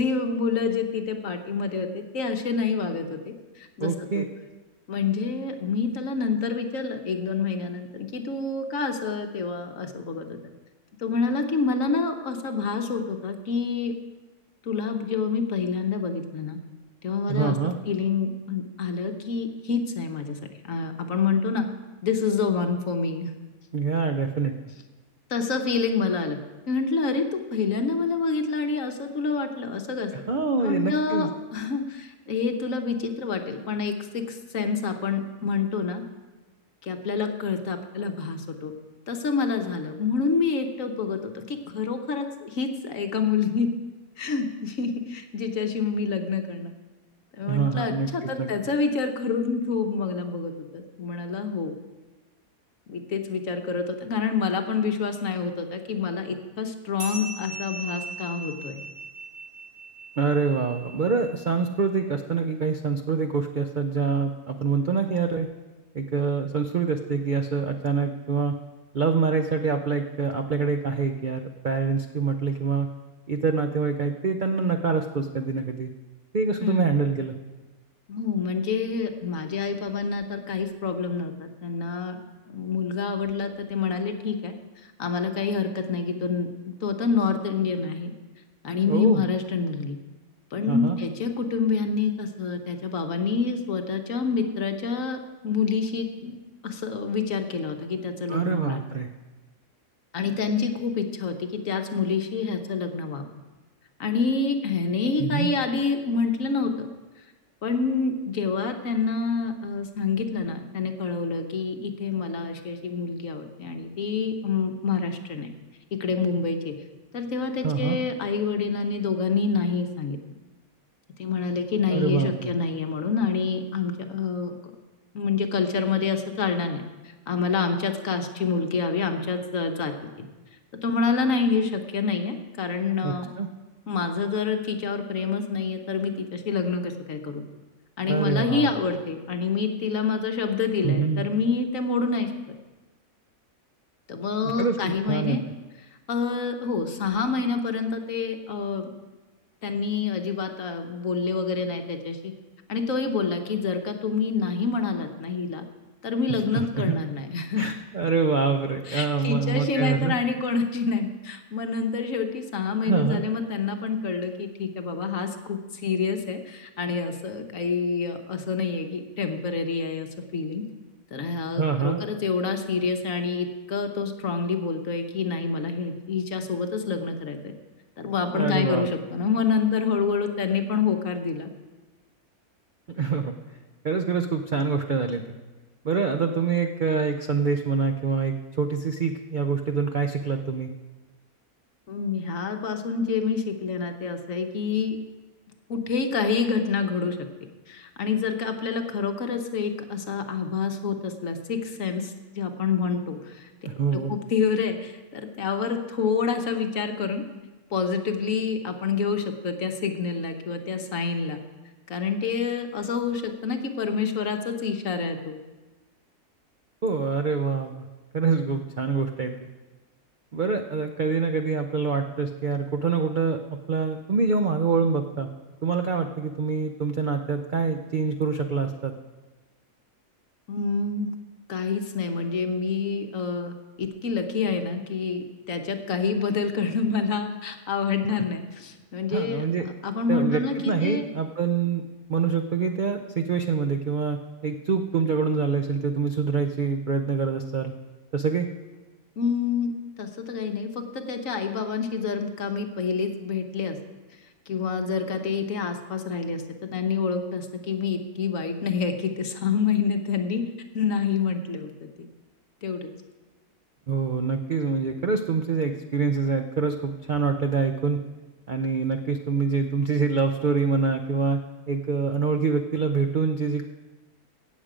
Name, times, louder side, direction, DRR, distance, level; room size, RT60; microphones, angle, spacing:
voice 1, 0.0-4.2 4.9-10.4 11.0-13.9 14.6-16.6 17.0-17.6 17.9-20.4 20.6-21.7 22.0-23.3 25.3-26.4 26.7-30.1 30.6-36.0 36.8-38.7 39.1-43.7 44.2-46.7 47.3-51.7 52.9-58.8 76.6-76.9 78.1-84.5 85.0-88.1 88.6-90.0 90.5-96.4 96.6-98.8 100.1-103.3 104.0-106.9 107.6-115.5 115.9-116.7 117.1-120.2 121.2-124.5 125.1-126.8 127.3-129.9 130.8-133.3 133.9-137.4 138.0-142.3 144.1-145.4 146.1-148.9 149.6-152.3 152.7-155.6 156.0-157.6 158.9-170.6 171.1-177.5 178.0-181.5 191.9-195.0 195.7-197.2 197.7-203.5 203.9-207.2 207.7-211.4 211.9-215.4 230.5-231.1 231.5-241.1 249.2-249.7 250.0-253.8 254.5-256.4 256.7-260.4 260.7-261.7 262.0-262.1 262.6-262.9, left 5 dB, 60° left, 5 dB, 1.3 m, -27 dB
voice 2, 3.8-4.2 17.3-17.7 23.7-24.5 30.1-31.3 47.5-48.5 60.2-65.5 65.9-68.5 68.9-72.9 73.3-75.9 76.3-77.3 88.9-89.2 90.7-91.0 98.3-99.1 105.2-105.5 117.6-118.0 121.9-122.5 133.0-133.5 138.1-138.7 140.8-141.2 144.4-145.4 156.3-157.0 157.6-160.1 162.8-163.2 171.6-172.0 178.3-178.9 183.0-183.3 183.8-185.2 185.8-190.7 203.7-204.1 216.8-217.8 218.1-219.3 220.3-223.4 223.7-225.3 225.6-228.9 239.1-239.7 240.1-241.8 242.1-247.7 248.1-248.5 263.9-268.0 268.5-271.4 271.7-273.7, right 5 dB, 60° right, 6 dB, 0.5 m, -25 dB
sound 1, 57.0-61.9, right 2 dB, 90° right, 3.1 m, -39 dB
17.0 x 7.5 x 5.0 m, 1.2 s
omnidirectional pair, 1.6 m